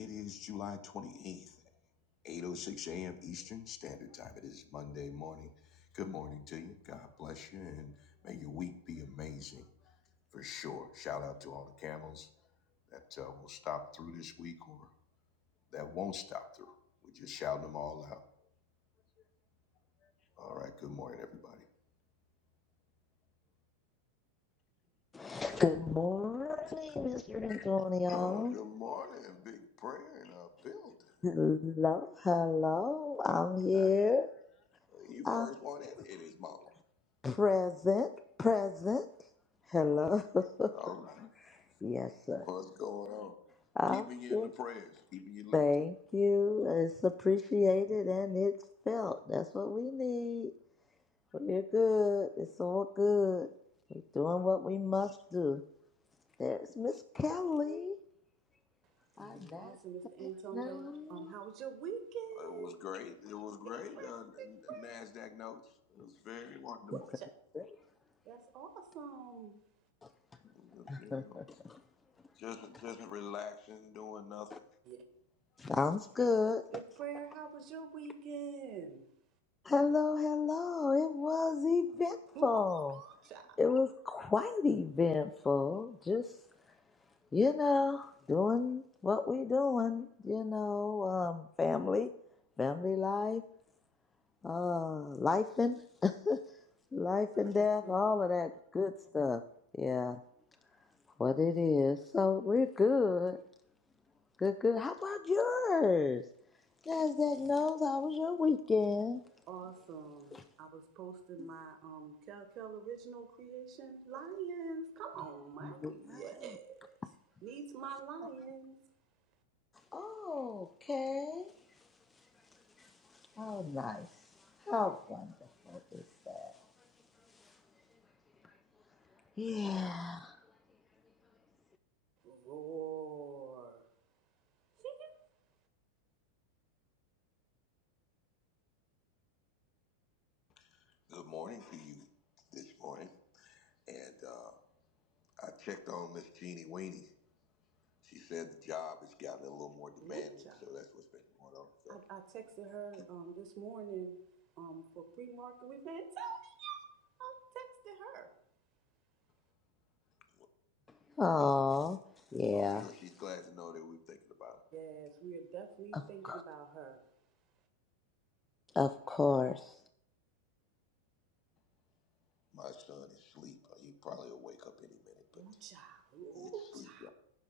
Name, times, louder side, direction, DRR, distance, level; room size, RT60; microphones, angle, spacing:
voice 1, 0.0-1.6 2.2-10.0 10.3-12.3 12.9-14.9 15.7-16.8 17.0-18.2 20.0-20.1 20.4-21.7 26.7-27.0 27.5-27.7 28.1-31.2 33.7-34.1 34.9-36.7 39.8-39.9 40.7-41.3 41.7-41.8 42.4-43.4 43.9-45.6 62.4-66.9 70.4-71.4 72.4-74.6 140.6-140.7 141.1-142.1 142.5-144.6 145.4-147.1 148.0-150.3 150.6-152.0 153.0-153.1 160.4-160.5 162.5-164.6 172.5-175.4 176.3-177.1, left 8 dB, 35° left, 8 dB, 1.0 m, -45 dB
voice 2, 25.1-28.5 31.2-34.3 35.2-35.5 37.2-38.1 38.4-39.1 39.7-40.7 41.5-42.5 43.8-44.0 44.3-44.5 45.5-48.6 48.9-50.5 51.3-53.5 54.1-55.6 56.4-58.0 59.2-59.8 60.5-61.3 67.5-67.6 70.9-71.8 75.6-76.6 79.6-82.9 83.6-86.4 87.3-92.1 92.6-93.4 94.4-96.4 96.9-99.4 99.8-100.2 101.2-103.4 104.4-106.3 106.8-109.2 110.3-110.4 115.6-116.2 119.9-121.5 122.8-122.9 123.4-124.2 124.6-125.3 125.7-126.5 127.4-127.5 129.4-130.4 161.2-162.0 162.3-162.8 165.9-166.4 168.7-169.8, left 4 dB, 15° left, 9 dB, 0.4 m, -32 dB
voice 3, 59.2-62.8 63.9-64.1 64.4-65.0 66.9-67.3 68.2-69.6 74.9-75.0 76.7-79.0 82.3-83.5 97.3-98.0 109.5-116.9 117.4-118.8 132.2-133.8 134.8-135.1 150.0-150.6 151.9-154.2 154.6-156.9 157.2-158.3 164.7-167.0 175.3-177.1, right 6 dB, 35° right, 7 dB, 1.5 m, -46 dB
10.5 x 4.8 x 5.5 m, 0.70 s
figure-of-eight pair, 90°, 0 cm